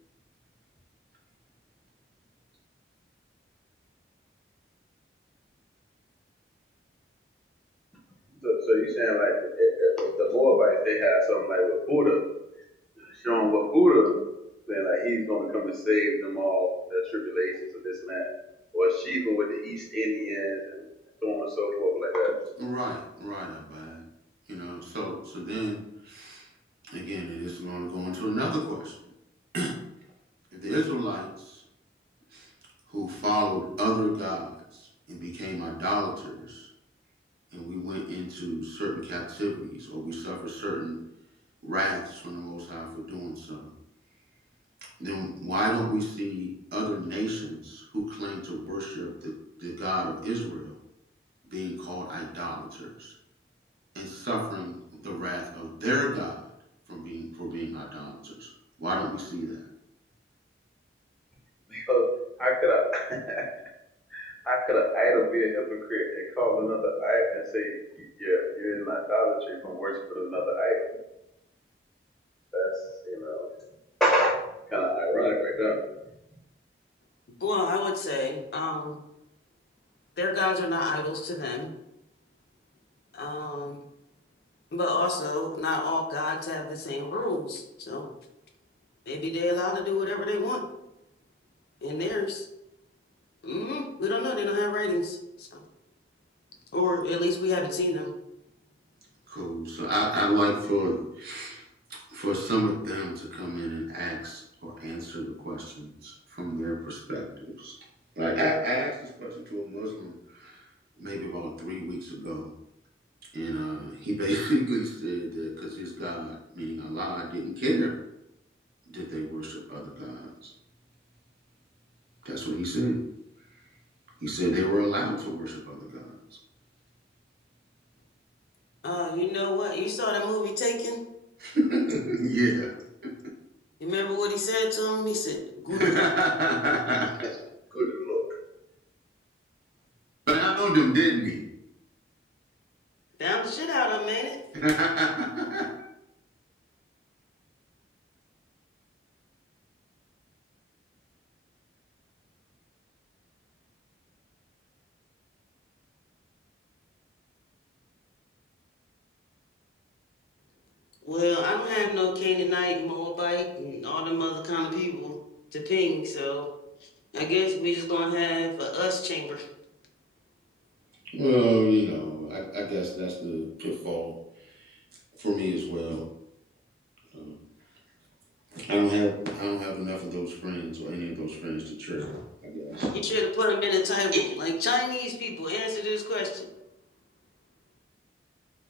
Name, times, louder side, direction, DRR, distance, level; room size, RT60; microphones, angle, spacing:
voice 1, 8.4-12.2 13.0-14.1 14.7-17.5 17.8-18.3 18.7-20.9 21.2-22.4 61.7-62.0 62.4-63.4 64.1-67.7 68.2-70.8 72.5-72.7 73.0-73.5 74.0-74.4 74.7-75.8 137.7-138.2, left 1 dB, 5° left, -4 dB, 0.5 m, -25 dB
voice 2, 22.6-24.1 24.5-26.5 26.8-29.1 29.5-29.8 30.5-31.6 32.3-32.5 32.9-36.7 37.5-41.0 41.6-43.7 44.8-49.3 49.6-50.8 51.5-53.1 53.9-56.4 56.9-58.5 58.8-59.7 99.3-107.8 108.2-110.7 111.0-112.5 113.3-117.9 118.9-120.5 122.2-123.1 123.4-123.7 124.2-126.4 131.4-132.8 133.0-133.1 135.7-137.4 140.3-141.4 144.5-145.9 171.0-174.8 175.2-176.1 177.1-177.4 178.5-182.9 183.9-184.3, equal, 55° right, -2 dB, 0.6 m, -30 dB
voice 3, 77.4-79.0 80.2-81.7 83.1-83.8 84.7-88.1 89.1-90.6 91.8-92.5 93.4-95.6 96.7-98.1 128.8-131.0 133.8-136.0 143.2-144.4 161.0-165.2 165.5-166.5 167.1-169.5 183.0-186.5, left 2 dB, 60° left, 3 dB, 0.4 m, -28 dB
3.1 x 2.0 x 2.3 m, 0.84 s
head